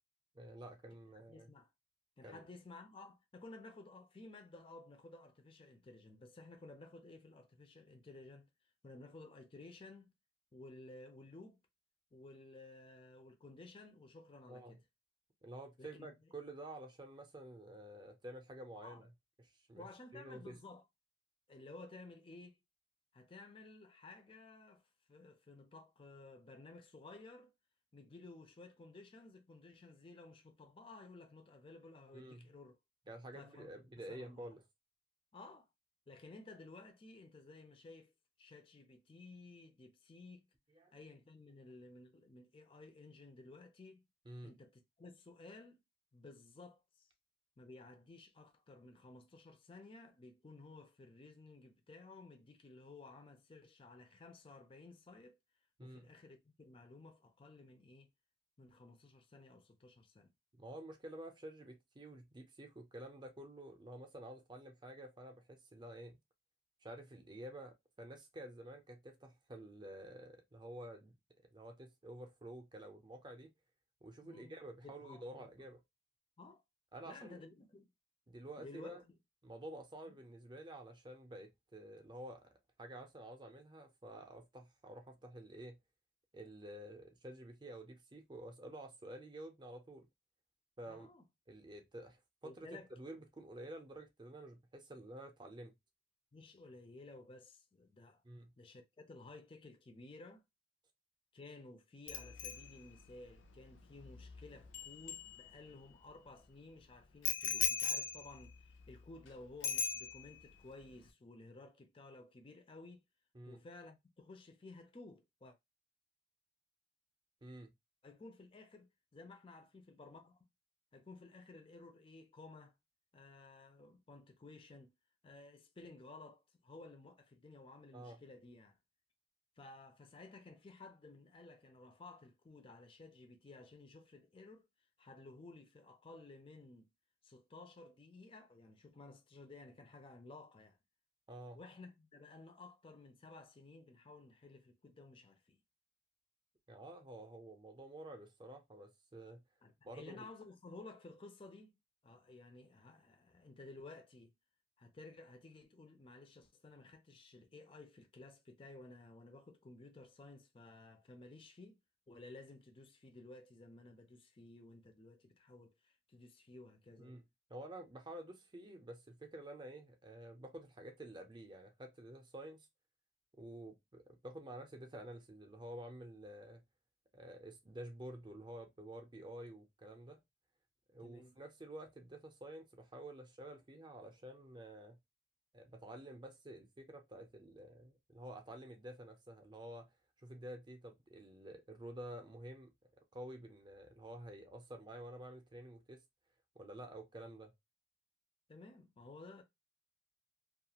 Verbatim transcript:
آه، لا كان آه، يسمع. كان حد كان يسمع عنه؟ اه احنا كنا بناخد اه في ماده اه بناخدها artificial intelligence، بس احنا كنا بناخد ايه في الارتفيشال انتليجنت؟ كنا بناخد الايتريشن وال واللوب وال والكونديشن وشكرا على اه كده. اللي هو لكن بتكتب كل ده علشان مثلا آه، تعمل حاجة اه معينة، مش مش وعشان تعمل تيجي. بالظبط اللي هو تعمل ايه، هتعمل حاجة في, في نطاق آه، برنامج صغير، مديله شوية كونديشنز، الكونديشنز دي لو مش مطبقة هيقول لك نوت افيلبل او هيديك امم ايرور كانت حاجات بد- بدائية خمسة معين. خالص. اه لكن انت دلوقتي انت زي ما شايف شات جي بي تي، ديب سيك، ايا كان من ال من ال من اي اي انجن دلوقتي، امم انت بتسأل السؤال بالظبط، ما بيعديش اكتر من خمستاشر ثانية بيكون هو في الريزنينج بتاعه مديك اللي هو عمل سيرش على خمسة وأربعين سايت، وفي امم الاخر اديك المعلومة في اقل من ايه، من خمستاشر ثانية او ستاشر ثانية. ما هو المشكلة بقى في شات جي بي تي وديب سيك والكلام ده كله، اللي هو مثلا عاوز اتعلم حاجة، فانا بحس ان انا ايه، مش عارف الإجابة. فالناس كانت زمان كانت تفتح ال- اللي هو اللي هو تيست اوفر فلو والكلام والمواقع دي، ويشوفوا مم. الإجابة، بيحاولوا بالظبط يدوروا على اه. الإجابة. اه أنا لا انت عشان دلوقتي دلوقتي بقى دلوقتي الموضوع بقى صعب بالنسبة لي، علشان بقت آه، اللي هو حاجة مثلا عاوز أعملها، فأفتح أروح أفتح الإيه، الشات جي بي تي أو ديب سيك، وأسأله على السؤال يجاوبني على طول. ف اه ال- خد فترة بالك، التدوير بتكون قليلة لدرجة إن أنا مش بحس إن أنا اتعلمت. مش قليله وبس، ده مم. ده شركات الهاي تك الكبيره كانوا في، على سبيل المثال كان في مشكله في كود بقالهم اربع سنين مش عارفين يحلوه. انت عارف طبعا الكود لو هو مش دوكيومنتد كويس والهيراركي بتاعه لو كبير قوي مم. وفعلا تخش فيها تو، مم. هيكون في الاخر زي ما احنا عارفين في البرمجه، هيكون في الاخر الايرور ايه، كوما، آه بونتكويشن، آه سبيلنج غلط، هو اللي موقف الدنيا وعامل اه المشكله دي يعني. ف- فساعتها كان في حد من قال لك انا رفعت الكود على شات جي بي تي عشان يشوف لي الايرور، حلهولي في اقل من ستاشر دقيقه. يعني شوف معنى ستاشر دقيقه، يعني كان حاجه عملاقه يعني. اه واحنا بقالنا اكتر من سبع سنين بنحاول نحل في الكود ده ومش عارفين. اه هو هو موضوع مرعب الصراحة، بس آه، اللي انا برضو. عاوز اوصله لك في القصه دي آه، يعني ه... انت دلوقتي هترجع هتيجي تقول معلش اصل انا ما خدتش الاي اي في الكلاس بتاعي وانا وانا باخد كمبيوتر ساينس ف... فماليش فيه، ولا لازم تدوس فيه دلوقتي زي ما انا بدوس فيه وانت دلوقتي بتحاول تدوس فيه وهكذا. مم. هو انا بحاول ادوس فيه، بس الفكرة ان انا ايه، آه باخد الحاجات اللي قبليه. يعني خدت داتا ساينس، وباخد مع نفسي داتا اناليسيز، اللي هو بعمل آه آه داشبورد، واللي هو بباور بي اي والكلام ده. وفي تمام. نفس الوقت الداتا ساينس بحاول اشتغل فيها، علشان آه، بتعلم بس الفكرة بتاعت ال- اللي هو اتعلم الداتا نفسها، اللي هو اشوف الداتا دي. طب ال- الرو ده مهم قوي، بان اللي هو هيأثر معايا وانا بعمل تريننج وتيست، ولا لا، او الكلام ده. تمام، ما هو ده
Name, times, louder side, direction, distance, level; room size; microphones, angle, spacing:
voice 1, 0.3-1.5 2.2-2.4 14.5-14.8 15.4-19.1 19.5-20.6 32.1-32.5 33.1-34.6 40.8-41.0 44.3-44.6 55.8-56.1 60.5-66.2 66.8-71.2 71.5-73.5 74.0-75.8 76.9-77.4 78.3-79.0 79.4-82.5 82.8-85.8 86.3-90.1 90.8-91.1 91.5-95.7 98.2-98.5 113.3-113.6 117.4-117.7 127.9-128.2 141.3-141.6 146.7-149.4 149.8-150.3 167.0-167.2 167.5-172.7 173.4-176.6 177.1-180.2 180.9-185.0 185.5-189.9 190.2-192.7 193.1-196.0 196.5-197.5, right 1 dB, 25° right, 0.5 m, -50 dB
voice 2, 1.1-1.7 2.2-8.5 8.8-10.1 10.5-11.6 12.1-14.8 15.8-16.3 18.8-19.1 19.7-20.8 21.5-22.6 23.1-27.5 27.9-32.8 33.3-33.7 34.0-34.4 35.3-35.7 36.1-38.1 38.4-40.5 40.9-44.1 44.4-45.8 46.1-47.1 47.6-55.4 55.8-58.1 58.6-60.3 74.2-74.6 74.8-75.5 76.4-76.6 77.0-77.9 78.6-79.2 80.1-80.2 90.9-91.2 92.4-92.9 96.3-98.2 98.6-100.4 101.3-113.0 113.5-115.6 118.0-120.4 120.9-122.7 123.1-124.9 125.2-128.8 129.6-134.7 135.0-136.9 137.2-140.8 141.5-145.6 149.6-151.8 152.0-154.3 154.8-161.8 162.1-167.2 181.0-181.3 198.5-199.4, left 3 dB, 30° left, 0.4 m, -55 dB
Bicycle bell, 102.1-105.9 107.2-109.3 109.6-110.5 110.8-111.1, left 7 dB, 85° left, 0.5 m, -40 dB
2.4 x 2.4 x 2.8 m
head